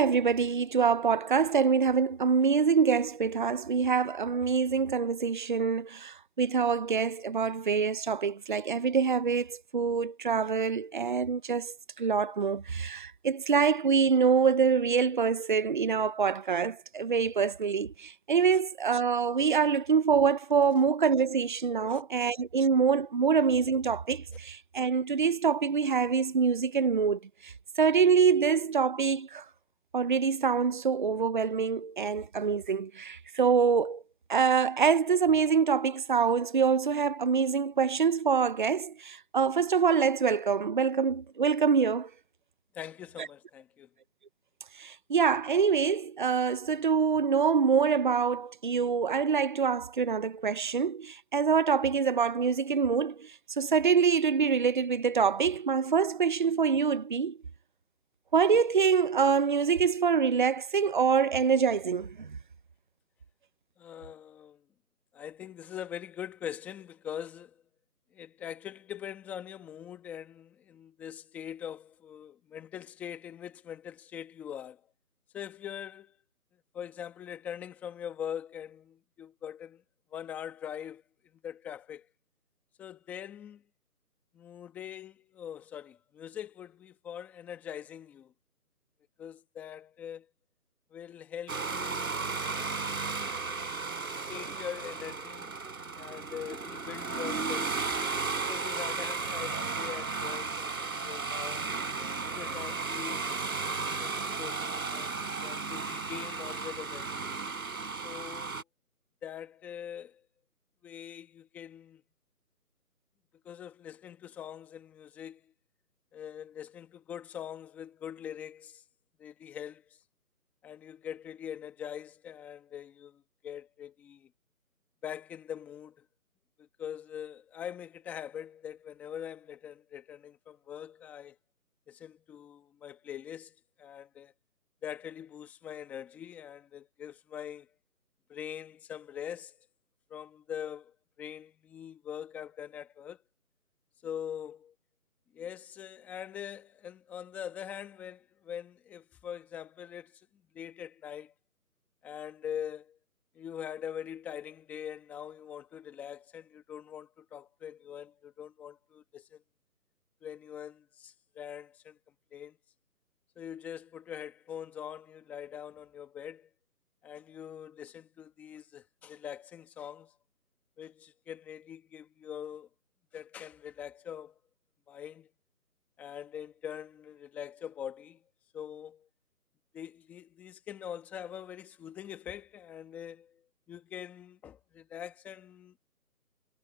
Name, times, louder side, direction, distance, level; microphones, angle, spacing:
voice 1, 0.0-29.4 29.9-34.0 34.3-42.1 43.2-43.3 44.8-57.4 58.3-62.4, right 6 dB, 30° right, 1.1 m, -25 dB
voice 2, 42.7-43.9 63.8-64.6 65.1-67.6 68.1-74.8 75.3-76.2 76.7-79.8 80.1-81.0 81.4-82.1 82.8-83.6 84.3-88.3 89.2-90.3 90.9-92.2 93.6-93.9 94.3-95.5 95.9-97.8 98.4-101.7 102.2-103.5 103.9-107.3 108.0-108.5 109.2-110.2 110.8-112.0 113.4-115.5 116.1-118.8 119.2-119.8 120.6-124.3 125.0-125.9 126.6-131.4 131.9-134.3 134.8-137.7 138.3-139.6 140.1-143.2 144.0-144.7 145.3-150.2 150.5-151.3 152.0-153.0 153.3-159.4 160.2-162.0 162.3-162.6 163.4-166.5 167.0-170.1 170.8-172.7 173.1-174.3 174.9-175.3 176.0-178.2 178.5-179.1 179.7-183.3 183.7-185.7, left 9 dB, 5° left, 1.4 m, -43 dB
sound 1, 91.5-108.6, right 4 dB, 65° right, 4.9 m, -34 dB
figure-of-eight pair, 160°, 46 cm